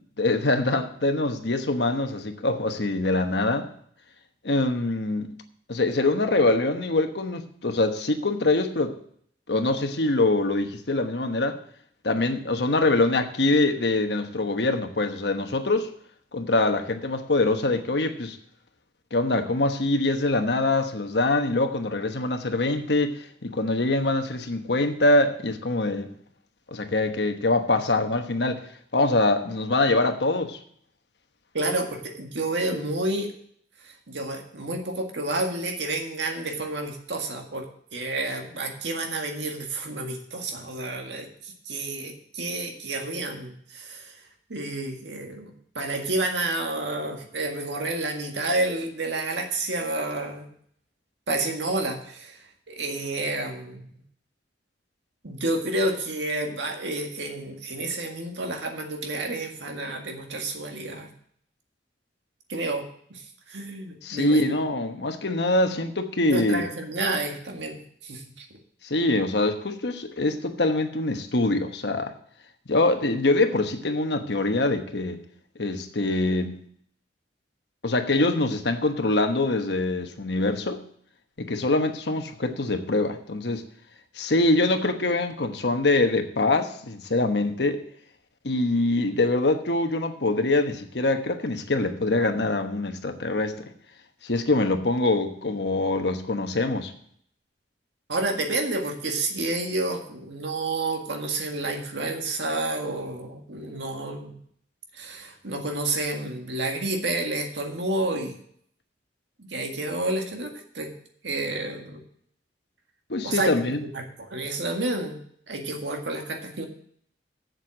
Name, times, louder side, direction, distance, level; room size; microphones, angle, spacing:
voice 1, 0.2-3.7 4.4-5.3 5.7-8.9 9.5-11.6 12.0-15.9 16.3-18.4 19.1-26.1 26.7-28.6 28.9-30.6 64.0-66.6 68.8-72.1 72.7-75.2 75.6-76.6 77.8-80.8 81.4-83.6 84.1-87.8 88.4-93.6 94.2-96.9 113.1-113.8, left 2 dB, 65° left, 1.1 m, -24 dB
voice 2, 31.5-33.3 33.8-44.1 44.5-45.5 45.8-50.5 51.3-52.4 52.7-53.9 55.2-61.1 62.5-64.6 66.2-68.5 98.1-104.4 104.9-108.4 109.4-110.9 111.2-112.0 113.2-113.7 113.9-115.2 115.5-116.7, right 2 dB, 80° right, 1.8 m, -30 dB
7.8 x 7.4 x 7.6 m
head